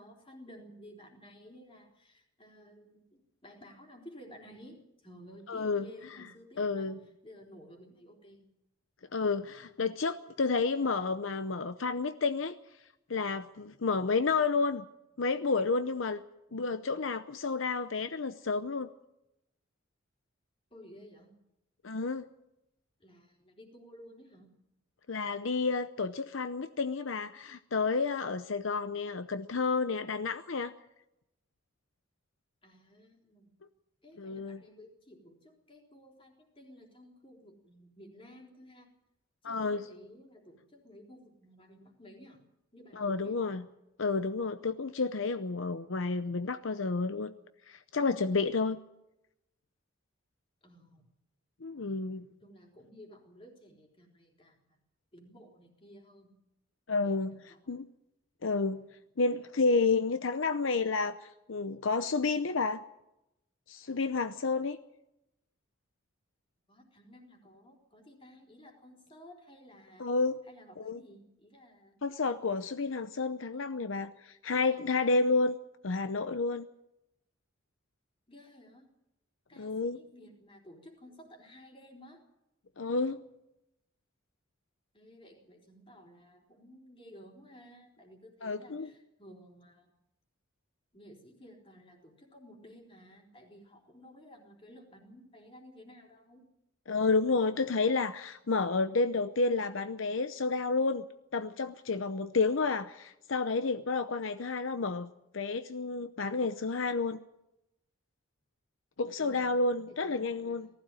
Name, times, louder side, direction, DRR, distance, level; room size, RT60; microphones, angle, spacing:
voice 1, 0.0-6.9 7.2-8.5 20.7-21.3 23.0-24.5 32.6-33.5 34.0-38.9 39.4-42.4 42.7-43.4 50.6-51.1 52.4-54.8 55.1-56.3 57.0-57.8 66.7-70.1 70.4-72.0 78.3-78.9 79.5-82.2 84.9-89.9 90.9-96.4 109.2-109.5 109.9-110.7, equal, 25° left, 1 dB, 3.8 m, -54 dB
voice 2, 5.5-5.9 6.6-7.0 9.1-12.5 13.1-14.8 15.2-16.2 16.5-18.9 21.8-22.3 25.1-30.7 34.2-34.6 39.4-39.9 42.9-43.6 44.0-47.3 47.7-48.8 51.6-52.3 56.9-57.9 58.4-58.9 59.2-62.8 63.7-64.8 70.0-70.4 70.8-71.0 72.0-75.6 75.8-76.6 79.6-80.0 82.8-83.2 88.4-88.9 96.9-101.0 101.3-105.1 105.3-107.2 109.0-110.7, left 4 dB, 70° left, 10 dB, 0.7 m, -30 dB
19.0 x 15.0 x 9.0 m, 0.88 s
head